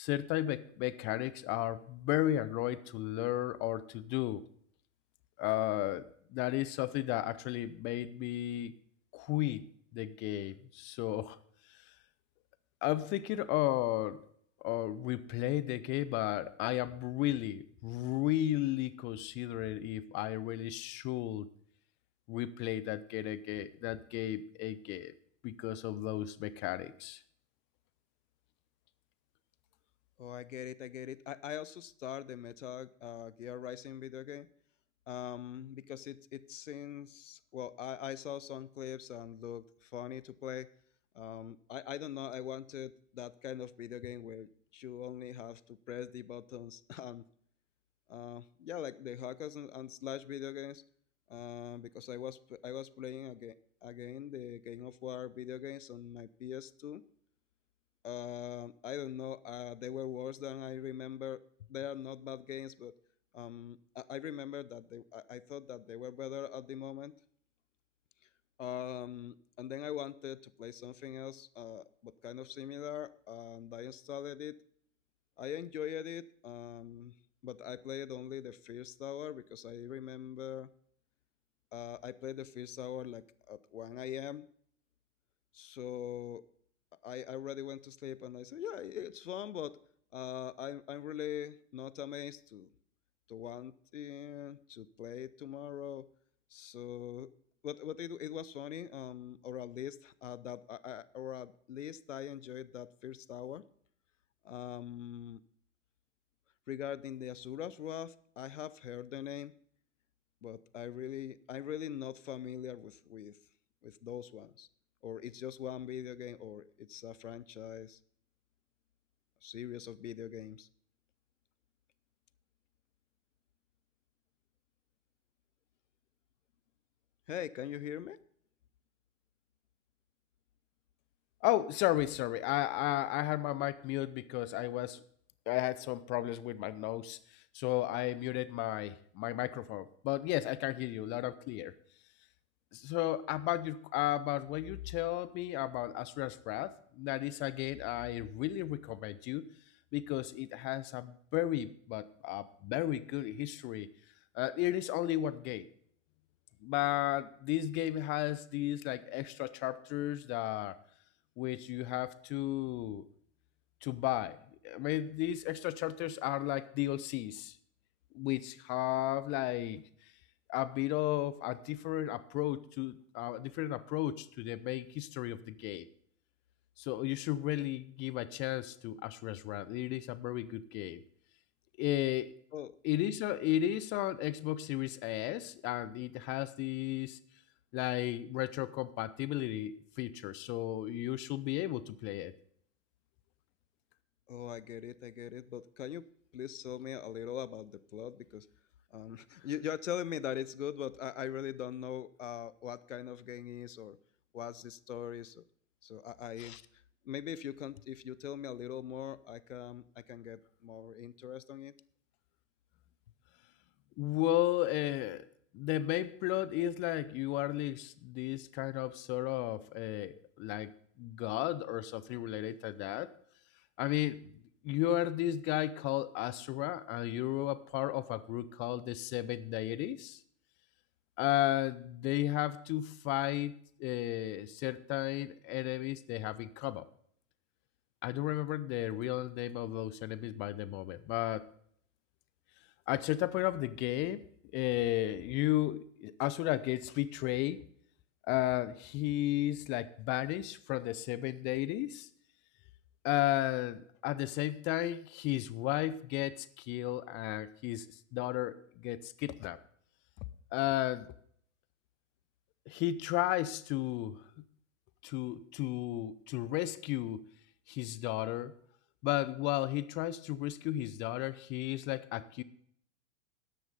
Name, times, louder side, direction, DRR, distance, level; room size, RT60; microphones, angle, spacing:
voice 1, 0.0-4.4 5.4-6.0 6.3-8.7 9.1-9.6 9.9-11.4 12.8-14.2 14.6-21.5 22.3-25.1 25.4-27.2 131.4-135.0 135.5-137.2 137.5-141.7 142.7-149.5 149.9-153.9 154.3-155.7 156.6-160.8 161.4-163.0 163.8-164.4 164.6-167.6 168.1-169.8 170.5-175.9 176.8-181.0 181.8-182.3 182.8-187.2 187.7-192.3 206.4-206.6 214.0-215.2 215.5-220.7 221.0-223.1 223.8-224.2 224.6-230.2 231.2-233.5 233.8-236.9 238.0-241.5 242.9-244.2 244.5-247.6 248.3-252.1 253.0-257.9 258.1-259.6 260.5-261.1 262.7-264.4 265.0-267.3 267.7-268.5 269.0-272.4, left 15 dB, 30° left, 17 dB, 0.6 m, -34 dB
voice 2, 30.2-34.5 35.1-40.7 41.1-47.2 48.1-50.8 51.3-53.5 53.8-57.0 58.0-61.4 61.7-62.9 63.3-67.1 68.6-74.6 75.4-77.1 77.4-80.7 81.7-84.5 85.5-86.4 87.0-89.8 90.1-92.7 93.3-96.1 96.5-97.3 97.6-103.6 104.4-105.4 106.7-109.5 110.4-113.4 113.8-114.7 115.0-118.0 119.4-120.7 127.3-128.2 182.5-182.8 194.3-196.1 196.3-198.5 198.9-204.0 204.3-205.4 205.8-206.6 207.0-211.7, left 11 dB, 70° left, 19 dB, 0.7 m, -42 dB
13.0 x 10.0 x 4.0 m, 0.63 s
figure-of-eight pair, 100°, 39 cm